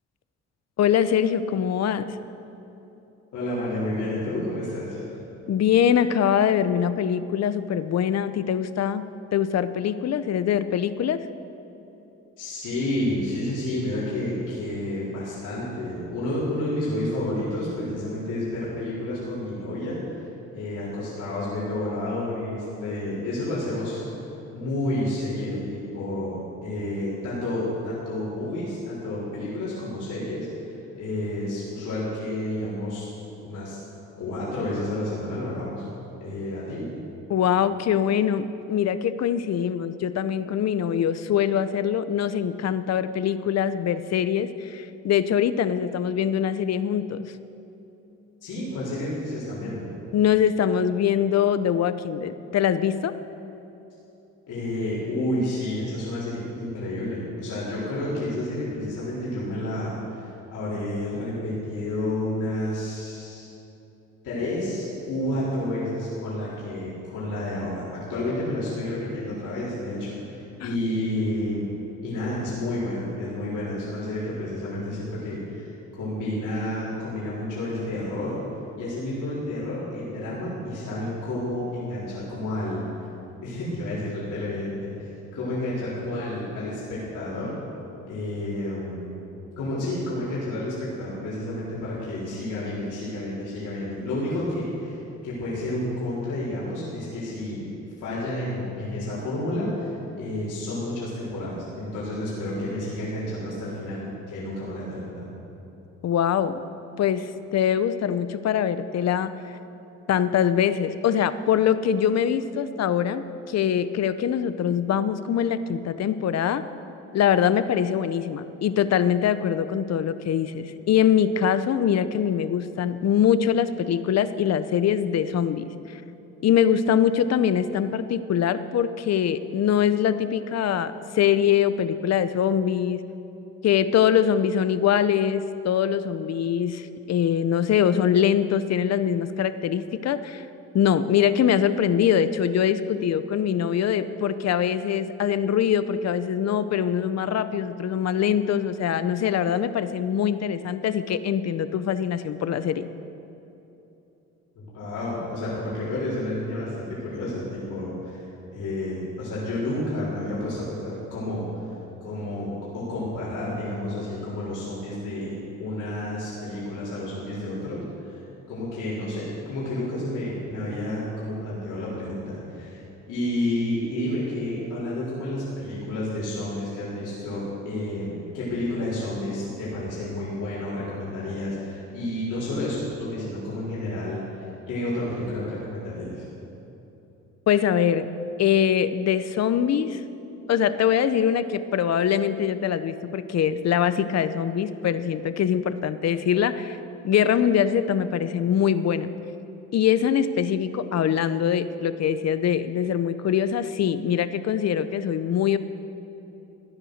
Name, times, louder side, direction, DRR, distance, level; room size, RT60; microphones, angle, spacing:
voice 1, 0.8-2.1 5.5-9.0 9.3-11.2 37.3-47.3 50.1-53.1 70.6-70.7 106.0-106.6 107.0-109.3 110.1-116.6 117.1-126.0 126.4-133.0 133.6-140.4 140.7-152.9 187.5-188.1 188.4-190.0 190.5-196.8 197.0-199.1 199.7-205.6, left 9 dB, 60° left, 13 dB, 0.8 m, -23 dB
voice 2, 3.3-5.2 12.4-20.0 20.5-24.3 24.5-33.1 33.4-33.8 34.2-35.8 36.2-36.9 48.4-49.9 54.5-63.5 64.2-71.7 72.0-75.7 76.0-78.4 78.8-82.8 83.4-87.5 88.1-89.2 89.6-95.0 95.2-97.7 98.0-105.3 154.5-161.7 162.0-165.3 165.6-168.2 168.5-186.3, left 1 dB, 85° left, -9 dB, 4.4 m, -30 dB
16.5 x 10.5 x 6.5 m, 3.0 s
cardioid pair, 90°, 30 cm